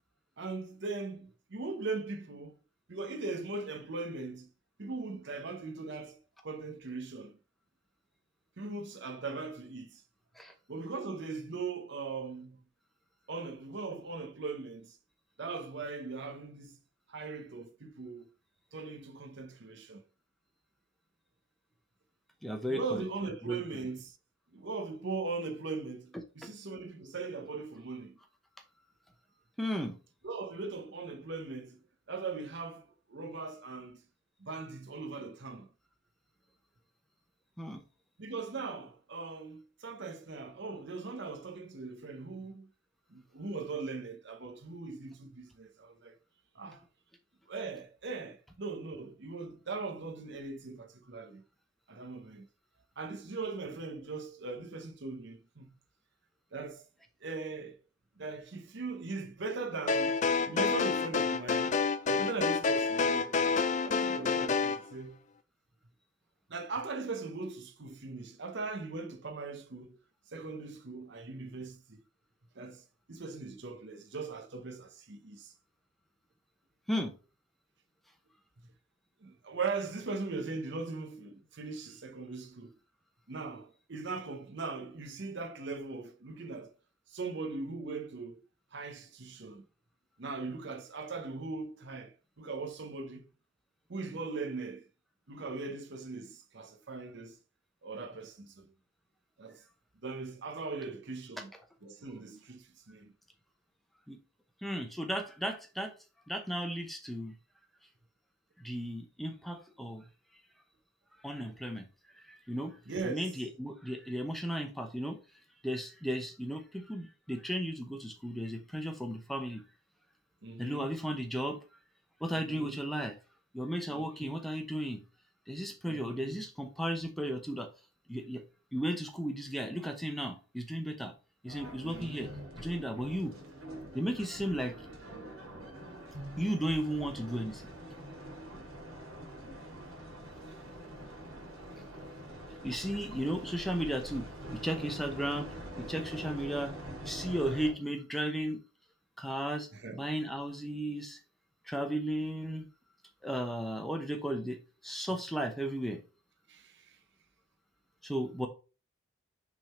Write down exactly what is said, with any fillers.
And then you won't blame people, because if there is much employment, people would divert into that content creation. People would have divert to it. But because of there is no um un because of unemployment, that's why we are having this high rate of people turning into content creation. You are very Because of the correct. You are very correct. unemployment, because of the poor unemployment, you see so many people selling their body for money. Hmm. Because of the rate of unemployment, that's why we have robbers and bandits all over the town. Hmm. Because now, um, sometimes now, oh, there was one time I was talking to a friend who who was not learned about who is into business. I was like, ah, eh, eh, no, no, he was that was not doing anything particularly at that moment. And this, you know what my friend just uh, this person told me that's uh, that he feel he's better than he mentioned a friend of mine, he's better than this person. What did he correct that person? He say that after this person go to school finish, after he went to primary school, secondary school and university, that this person is jobless, just as jobless as he is. Hmm. Whereas this person we are saying did not even fi- finish his secondary school. Now is now com- now you see that level of looking at somebody who went to high institution. Now you look at after the whole time, look at what somebody who is not learned, look at where this person is classifying this other person to. That's that means after all your education, you're still in the street with me. Hmm. So that that that that now leads to the impact of unemployment. You know, I mean the, Yes. emo- the the emotional impact. You know, there's there's you know people they train you to go to school. There's a pressure from the family. Hello, have you Mm-hmm. found a job? What are you doing with your Mm-hmm. life? Your mates are working. What are you doing? There's this pressure. There's Mm-hmm. this comparison pressure too that you, you, you went to school with this guy. Look at him now. He's doing better. He's, in, he's working here. He's doing that. But you, they make it seem like you don't even want to do anything. You see, you know, social media too. You check Instagram, you check social media, you see your age mate driving cars, buying houses, traveling, uh, what do they call it? The soft life everywhere. So, but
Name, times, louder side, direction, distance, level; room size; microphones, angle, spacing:
voice 1, 0.4-2.6 2.9-4.5 4.8-7.4 8.6-10.0 10.7-12.6 13.3-15.0 15.4-16.8 17.1-18.3 18.7-20.0 22.7-24.2 24.5-28.2 30.2-31.8 32.1-34.0 34.4-35.7 38.2-42.7 43.1-46.2 46.5-46.8 47.5-51.4 51.9-52.4 53.0-55.8 56.5-56.8 57.2-57.8 58.2-60.2 60.5-61.8 62.0-63.6 63.8-65.2 66.5-70.0 70.3-72.0 72.5-75.5 79.2-82.7 83.3-86.7 87.1-88.4 88.7-89.6 90.2-93.3 93.9-94.8 95.3-97.4 97.8-98.7 99.4-99.6 100.0-101.5 101.8-103.1 112.9-113.4 120.4-120.9 122.3-122.8 123.9-124.4 125.8-126.4 131.8-132.3 140.5-140.6 149.7-150.0 156.5-157.0, right 3 dB, 55° right, 0.9 m, -40 dB
voice 2, 22.4-23.0 23.4-23.6 29.6-30.0 37.6-37.8 76.9-77.1 104.1-104.2 104.6-105.9 106.3-107.3 108.6-110.0 111.2-111.9 112.5-112.8 113.0-115.2 115.6-119.6 120.6-121.6 122.2-123.1 123.5-125.0 125.5-127.7 128.1-128.4 128.7-131.1 131.4-132.3 132.6-133.3 133.9-134.7 136.4-137.7 142.6-144.3 144.5-145.5 145.8-146.7 147.0-148.6 149.2-151.2 151.7-152.7 153.2-156.0 158.0-158.5, equal, ahead, 0.8 m, -35 dB
sound 1, 59.9-64.8, left 4 dB, 35° left, 0.4 m, -28 dB
sound 2, 131.4-147.7, right 1 dB, 80° right, 2.6 m, -45 dB
6.0 x 3.7 x 4.3 m
head